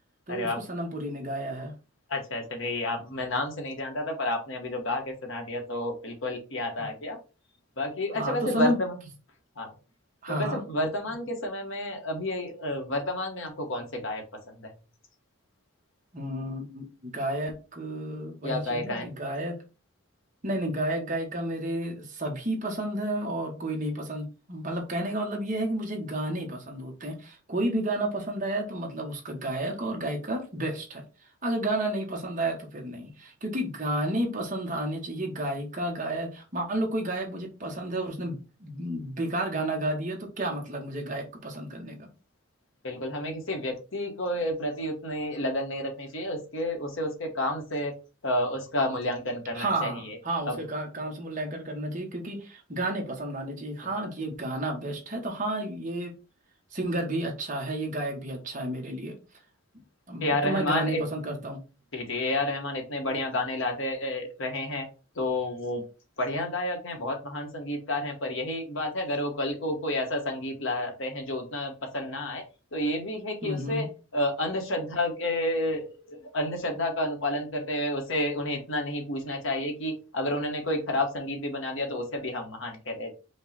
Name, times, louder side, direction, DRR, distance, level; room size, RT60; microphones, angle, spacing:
voice 1, 0.3-1.7 8.1-8.8 10.2-10.6 16.1-19.6 20.4-31.0 31.4-42.1 49.5-56.1 56.7-59.1 60.1-61.6 73.4-73.9, right 1 dB, 35° right, 1 dB, 1.2 m, -31 dB
voice 2, 2.1-7.2 7.8-9.0 9.6-9.7 10.3-14.2 14.6-14.7 18.4-19.1 42.8-47.9 48.2-50.2 50.4-50.6 53.8-53.9 60.2-61.0 61.3-61.4 61.9-64.9 65.1-65.8 66.2-72.4 72.7-83.1, left 1 dB, 65° left, 3 dB, 1.2 m, -30 dB
5.3 x 2.3 x 4.1 m, 0.32 s
head